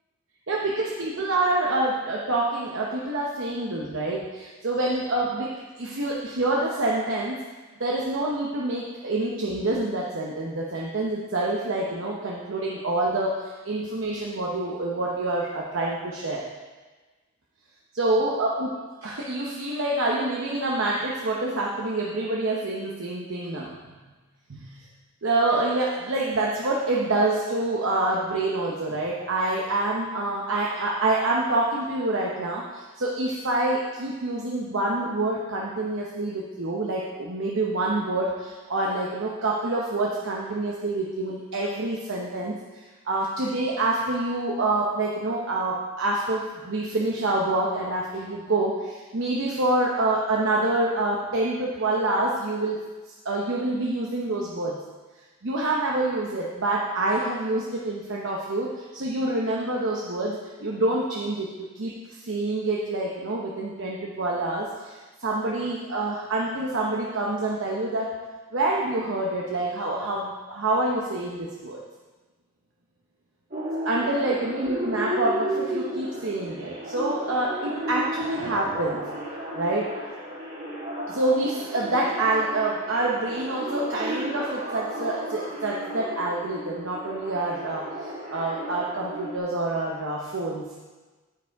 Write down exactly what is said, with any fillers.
Yeah, because people are uh, uh, talking, uh, people are saying this, right? So when uh, bec- if you hear the sentence, there is no need to make any changes in that sentence. The sentence itself, like, you know, concluding all the information what you uh, what you are uh, trying to share. So uh, you feel like, are you living in a matrix? What is happening? Everybody are saying the same thing now. So uh, yeah, like that's what it does to our brain also, right? I am uh, I, I I am talking to you right now. So if I keep using one word continuously with you, like maybe one word, or like, you know, couple of words continuously with you in every sentence. Uh, today after you uh, like, you know, uh, after we finish our work and after you go, maybe for uh, another uh, ten to twelve hours you will uh, you will be using those words. You have never used it, but I have used it in front of you. So you remember those words. You don't change it. You keep saying it, like, you know, within ten to twelve hours. Somebody, uh, until somebody comes and tell you that, where you heard it? Like, how, how, how are you saying these words? Until, like, you know, you snap out of it, you keep saying it. So uh, it actually happens, right? So we uh, that al- uh, our brain also kind of it such a, such that algorithm, not only our uh, uh, our computers or our uh, phones.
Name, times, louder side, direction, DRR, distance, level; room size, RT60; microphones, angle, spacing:
voice 1, 0.5-7.4 7.8-16.4 17.9-18.7 19.0-23.7 24.5-24.8 25.2-54.8 55.4-68.1 68.5-71.8 73.8-79.0 79.6-80.0 81.1-90.6, right 2 dB, 65° right, -3 dB, 0.9 m, -27 dB
sound 1, 73.5-89.4, right 1 dB, 45° right, 3.2 m, -34 dB
9.7 x 9.2 x 3.5 m, 1.3 s
head